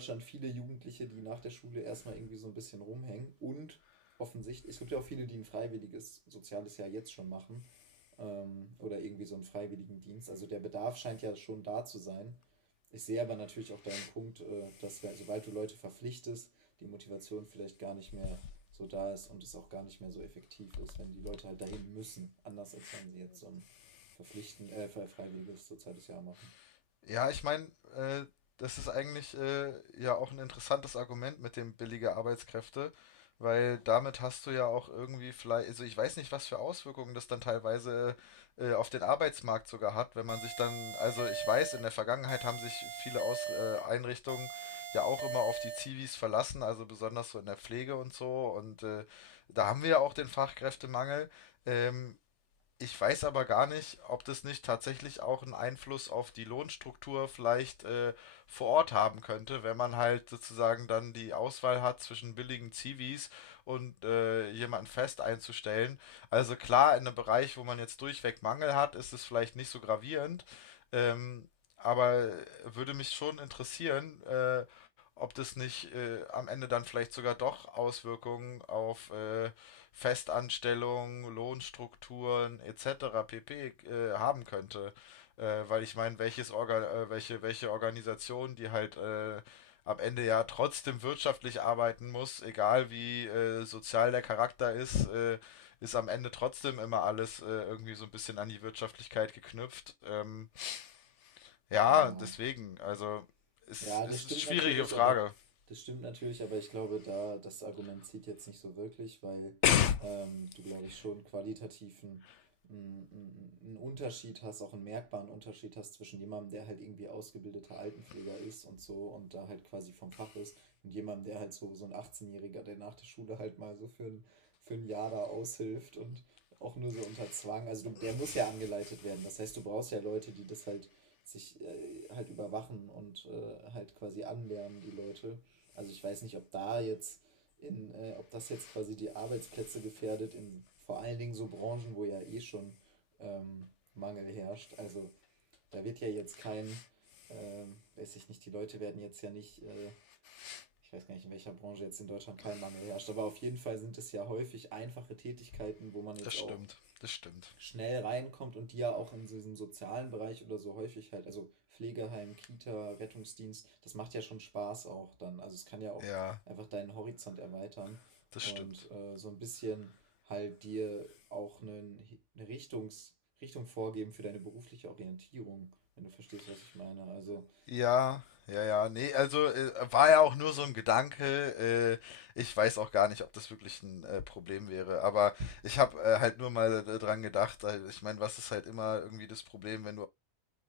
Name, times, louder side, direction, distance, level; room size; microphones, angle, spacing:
voice 1, 0.0-3.8 4.2-7.7 8.2-12.4 12.9-18.5 18.8-23.7 24.2-26.5 101.9-102.3 103.8-105.2 105.7-109.6 110.0-112.3 112.6-145.2 145.7-146.8 147.3-150.0 150.8-156.6 157.6-166.1 166.5-168.1 168.4-170.0 170.2-173.1 173.4-177.7, right 4 dB, 90° right, 1.2 m, -42 dB
voice 2, 22.8-23.4 24.3-24.4 26.4-26.5 27.0-28.3 28.6-52.2 52.8-71.5 71.8-74.9 75.2-101.0 101.3-103.3 103.7-103.9 104.3-105.3 109.6-110.0 128.3-128.4 150.3-150.6 152.5-152.6 156.2-156.7 157.0-157.5 166.0-166.4 168.3-168.7 176.4-176.6 177.7-190.1, left 9 dB, 80° left, 0.9 m, -33 dB
sound 1, 40.3-41.9 42.3-43.9 44.3-45.9, right 11 dB, 45° right, 0.7 m, -40 dB
3.0 x 2.8 x 3.9 m
omnidirectional pair, 1.2 m